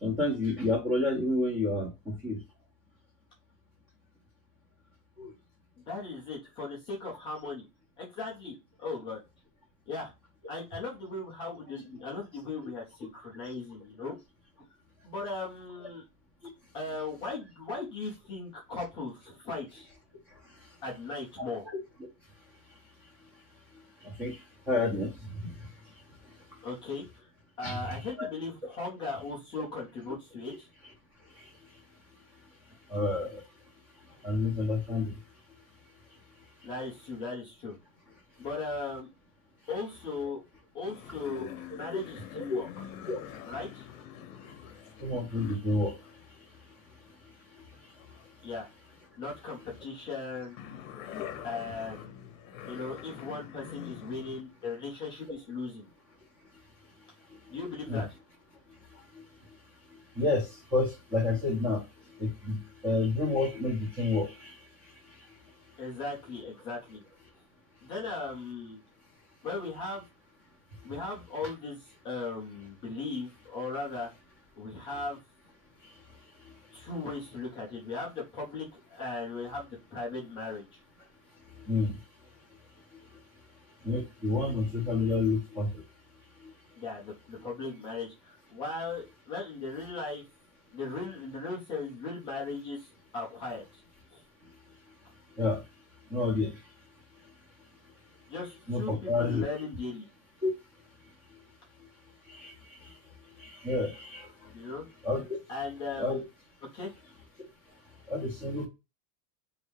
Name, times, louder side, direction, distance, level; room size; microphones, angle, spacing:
voice 1, 0.0-2.4 5.2-5.3 20.4-20.8 24.0-26.3 27.6-28.3 31.3-31.8 32.9-33.4 34.2-35.2 42.3-42.4 43.1-43.5 44.3-44.6 45.0-46.0 46.4-46.5 47.5-48.2 51.3-51.4 57.3-57.4 57.9-58.0 58.9-59.2 60.1-65.4 75.8-76.0 76.4-76.5 81.6-82.0 83.1-83.2 83.8-85.8 86.4-86.5 95.3-95.6 96.1-96.7 98.7-99.4 100.4-100.5 102.3-103.0 103.2-104.6 105.0-105.4 106.0-106.2 107.4-107.5 108.1-108.7, left 3 dB, 10° right, 1.0 m, -31 dB
voice 2, 5.9-7.6 8.0-9.2 9.9-10.1 10.5-14.2 15.0-16.0 16.7-19.9 20.8-21.6 26.6-27.3 27.6-30.7 36.6-37.8 38.4-39.1 39.7-40.4 40.7-41.5 41.7-42.9 43.5-43.9 48.4-48.7 49.2-50.6 51.4-52.1 52.7-55.8 57.5-58.1 65.8-67.0 67.8-68.8 69.4-70.0 70.8-74.1 74.6-75.2 76.7-80.8 86.8-90.2 90.7-93.8 94.1-94.2 98.3-100.1 104.5-104.9 105.5-106.2 106.7-106.9, left 3 dB, 10° left, 0.3 m, -38 dB
sound 1, 40.9-48.6 48.9-54.4 54.9-55.1, left 10 dB, 65° left, 0.8 m, -45 dB
4.4 x 2.7 x 3.4 m
supercardioid pair, 180°, 43 cm